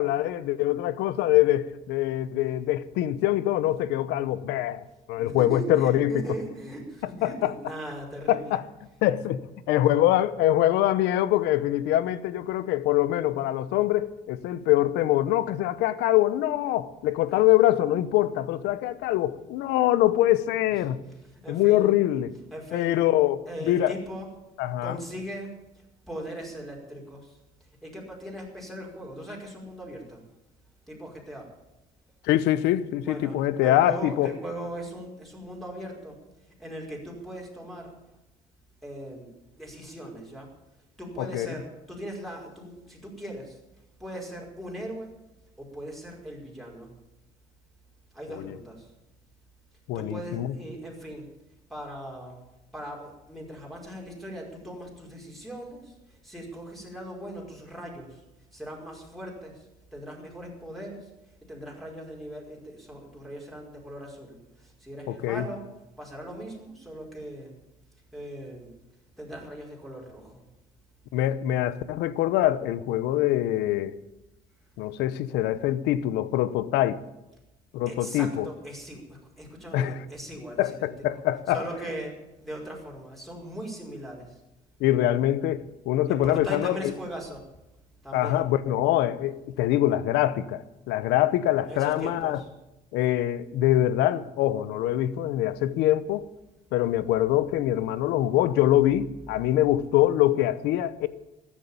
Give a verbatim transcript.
hablar de, de otra cosa, de, de, de, de, de extinción y todo, no, se quedó calvo. El juego es terrorífico. Nada, terrible. El juego, da, el juego da miedo porque definitivamente yo creo que por lo menos para los hombres es el peor temor. No, que se va a quedar calvo, no. Le cortaron el brazo, no importa, pero se va a quedar calvo. No, no puede ser. Es muy horrible. Pero el mira, tipo ajá. consigue poderes eléctricos. ¿Y qué tiene especial el juego? ¿Tú sabes que es un mundo abierto? Tipo G T A. Sí, sí, sí, sí, sí bueno, tipo G T A. El juego, tipo... el juego es, un, es un mundo abierto en el que tú puedes tomar eh, decisiones, ¿ya? Tú puedes okay. ser, tú tienes la, tú, si tú quieres, puedes ser un héroe o puedes ser el villano. Hay dos rutas. Tú puedes, y, en fin, para, para, mientras avanzas en la historia, tú tomas tus decisiones. Si escoges el lado bueno, tus rayos serán más fuertes, tendrás mejores poderes y tendrás rayos de nivel, son, tus rayos serán de color azul. Si eres okay. el malo, pasará lo mismo, solo que eh, tendrás rayos de color rojo. Me, me hace recordar el juego de, no sé si será ese el título, Prototype, prototipo. Exacto, es igual, escúchame, es igual, es idéntico, solo que de otra forma, son muy similares. Y realmente uno se pone a pensar... También es juegazo. También. Ajá, bueno, no, eh, te digo, las gráficas, las gráficas, las tramas, eh, de verdad, ojo, no lo he visto desde hace tiempo, pero me acuerdo que mi hermano lo jugó, yo lo vi, a mí me gustó lo que hacía.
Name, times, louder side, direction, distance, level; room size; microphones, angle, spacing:
voice 1, 0.0-6.2 7.2-7.5 8.3-8.6 9.0-21.0 21.5-22.3 22.7-23.9 24.6-25.0 32.2-34.3 41.2-41.5 48.3-48.6 49.9-50.5 65.1-65.4 71.1-74.0 74.8-77.0 77.7-78.5 79.7-80.0 80.6-81.6 84.8-86.9 88.1-92.4 92.9-96.3 96.7-101.1, left 13 dB, 90° left, 0.9 m, -24 dB
voice 2, 5.2-8.6 17.4-17.5 20.7-21.9 22.5-23.0 23.5-24.4 24.8-25.5 26.1-27.4 27.8-30.2 30.9-31.5 33.0-36.2 36.6-37.9 38.8-39.3 39.6-40.5 41.0-43.6 44.0-45.1 45.6-46.9 48.1-48.9 49.9-51.3 51.7-52.4 52.7-58.2 58.5-61.1 61.5-65.7 66.0-67.5 68.1-68.7 69.2-70.4 77.9-84.4 86.1-87.5 88.0-88.5 91.7-92.5, right 1 dB, ahead, 5.3 m, -39 dB
14.0 x 10.0 x 8.9 m
cardioid pair, 110°, 17 cm